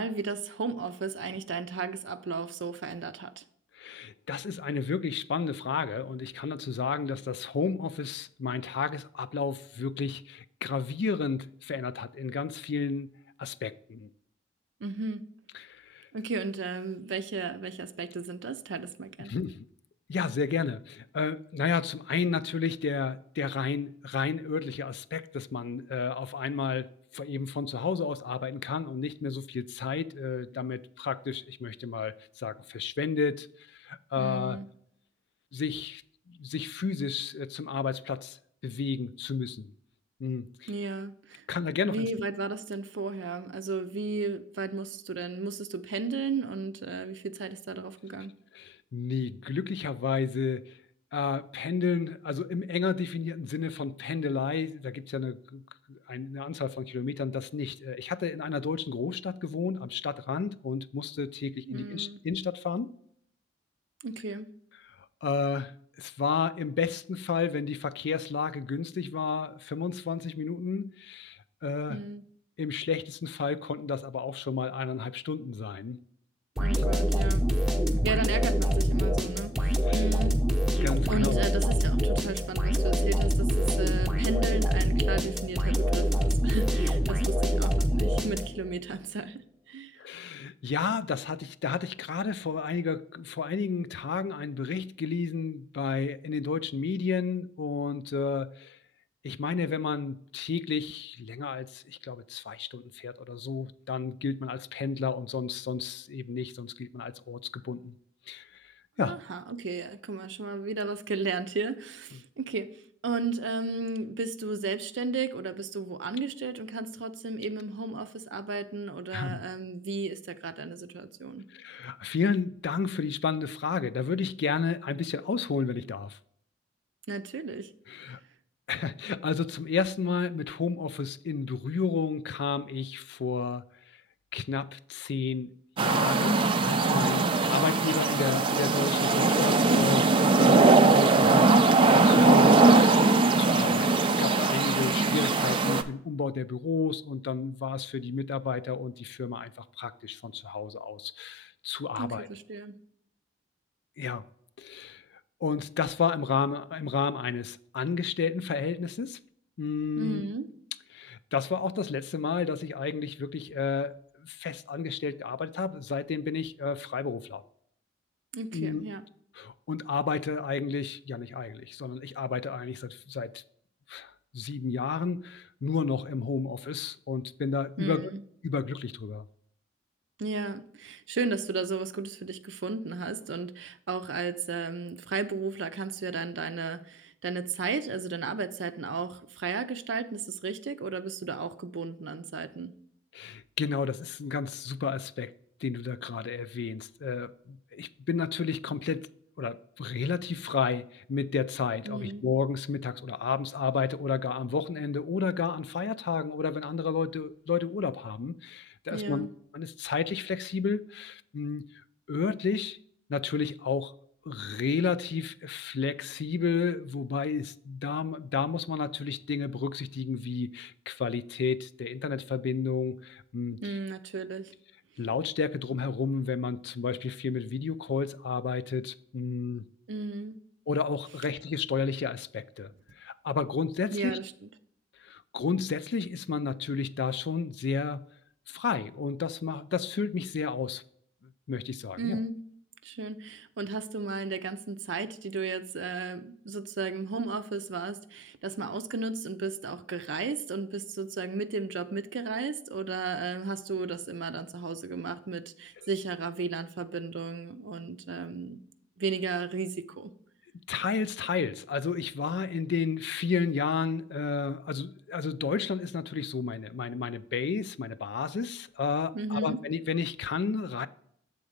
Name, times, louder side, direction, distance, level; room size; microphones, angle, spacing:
voice 1, 0.0-3.4 14.8-15.2 16.1-19.3 34.2-34.7 40.7-41.4 41.9-48.3 61.7-62.2 64.0-64.5 71.9-72.2 76.6-77.5 78.0-80.4 81.1-89.9 109.0-112.7 113.0-121.4 127.1-127.7 137.2-137.4 152.0-152.8 160.0-160.5 168.3-169.0 177.8-178.2 180.2-192.7 201.8-202.2 208.9-209.3 223.6-224.5 229.9-230.4 233.9-234.5 242.0-242.3 242.8-258.6 259.0-260.1 269.1-269.6, right 4 dB, 80° right, 0.5 m, -34 dB
voice 2, 3.8-13.1 13.4-14.1 15.5-16.1 19.3-19.7 20.1-33.5 33.8-34.6 35.5-36.0 36.3-38.4 38.6-39.7 40.2-40.7 41.5-42.1 48.5-50.8 51.1-55.6 55.9-62.9 65.2-65.7 66.0-72.0 72.6-76.0 76.7-76.9 79.9-80.0 80.8-81.4 90.0-98.8 99.2-108.0 108.3-108.5 109.0-109.2 119.1-119.4 121.5-126.2 127.9-128.2 128.7-133.6 134.3-149.5 149.8-152.3 154.0-154.3 154.6-155.0 155.4-159.2 159.6-160.2 160.9-167.4 168.5-168.8 169.4-173.4 173.9-178.1 178.4-179.3 193.1-195.3 195.6-199.1 199.4-209.3 209.5-211.6 212.1-212.8 213.1-213.9 214.3-223.8 225.0-229.6 230.7-232.7 233.0-234.2 235.0-238.0 238.5-240.8 241.5-242.2 260.7-270.9, left 6 dB, 60° left, 0.4 m, -32 dB
sound 1, 76.6-88.7, equal, 5° right, 0.7 m, -25 dB
sound 2, 135.8-145.8, right 3 dB, 30° right, 0.4 m, -21 dB
7.5 x 4.0 x 5.0 m
head